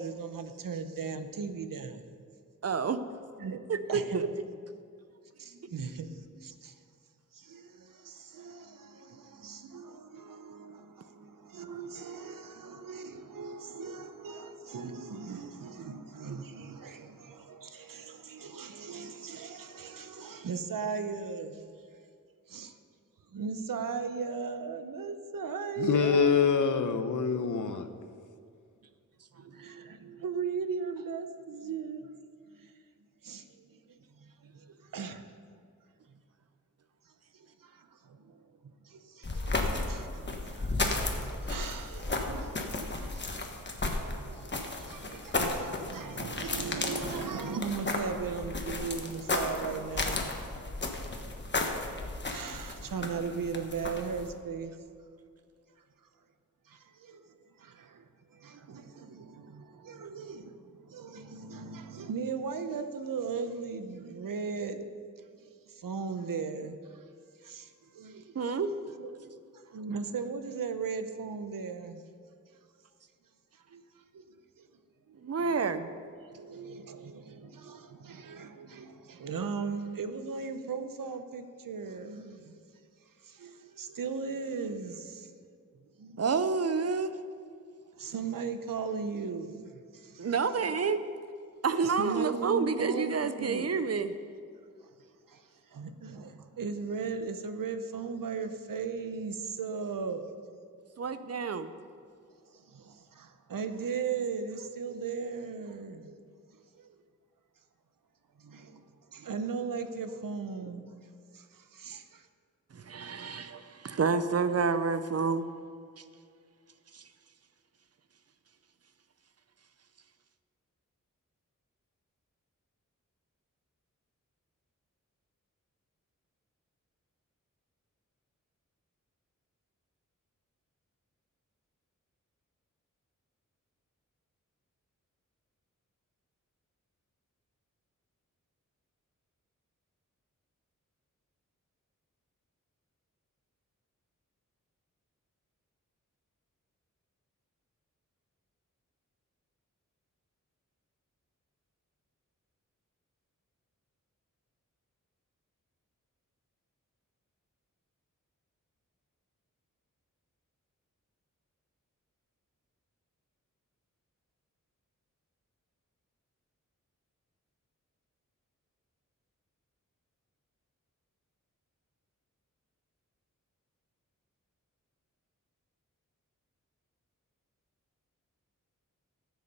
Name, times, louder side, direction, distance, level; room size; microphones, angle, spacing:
voice 1, 0.0-2.0 3.4-3.6 3.9-4.2 5.4-6.8 7.3-21.7 22.5-22.7 23.3-26.5 27.4-27.5 29.3-32.1 32.5-32.7 33.2-35.3 36.1-36.2 37.3-38.5 38.8-50.3 52.3-54.7 56.7-57.2 57.6-64.9 65.7-67.0 67.4-68.3 69.0-72.0 73.7-73.8 74.1-74.7 75.1-76.0 76.4-82.6 83.2-85.3 86.0-86.2 87.9-90.3 91.8-93.7 95.3-100.3 102.5-106.2 106.7-106.9 108.4-110.9 111.3-112.3, right 5 dB, 85° right, 0.8 m, -38 dB
voice 2, 2.6-3.0 3.7-4.3 68.3-68.7 75.2-75.9 86.2-87.1 90.2-91.1 91.6-94.2 101.0-101.7 112.7-115.5 116.0-116.1 116.9-117.1, right 5 dB, 50° right, 0.6 m, -29 dB
voice 3, 25.8-27.9, left 6 dB, 65° left, 0.8 m, -25 dB
sound 1, 39.2-54.3, left 2 dB, 35° left, 1.3 m, -34 dB
14.0 x 8.1 x 5.4 m
wide cardioid pair, 125°, 32 cm